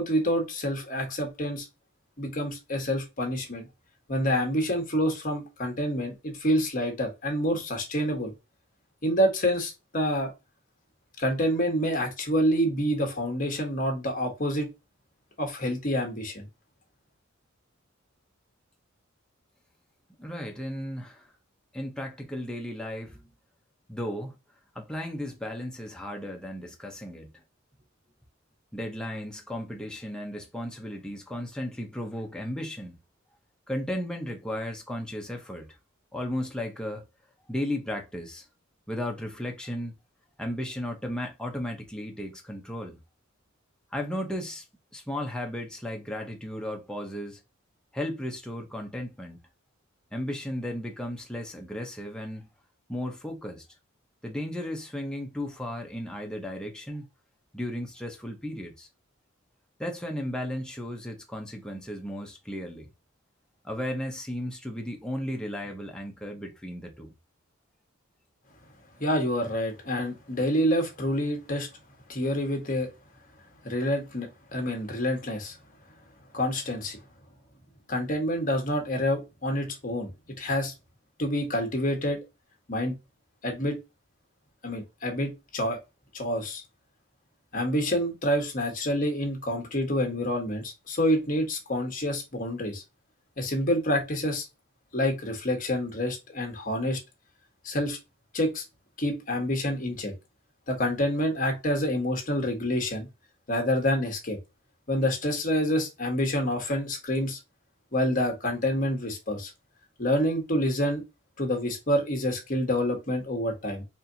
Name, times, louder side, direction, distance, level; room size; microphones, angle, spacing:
voice 1, 0.0-1.7 2.2-3.7 4.1-8.3 9.0-10.3 11.2-14.7 15.4-16.5 69.0-71.7 72.1-72.9 73.6-75.6 76.3-77.0 77.9-80.1 80.4-80.7 81.2-82.2 82.7-82.9 83.4-83.8 84.6-85.8 86.1-86.6 87.5-92.8 93.4-94.5 94.9-97.0 97.6-98.0 98.3-98.6 99.0-100.1 100.7-103.1 103.5-104.4 104.9-107.4 107.9-109.5 110.0-111.0 111.4-113.8, equal, 40° left, 1.2 m, -27 dB
voice 2, 20.2-21.3 21.7-23.3 23.9-24.4 24.7-27.4 28.7-33.0 33.7-35.7 36.1-37.1 37.5-38.5 38.9-39.9 40.4-43.0 43.9-44.6 44.9-47.4 47.9-49.4 50.1-52.5 52.9-53.7 54.2-57.1 57.5-58.9 59.8-62.9 63.6-67.1, left 1 dB, 5° left, 0.7 m, -35 dB
4.3 x 2.7 x 2.6 m
head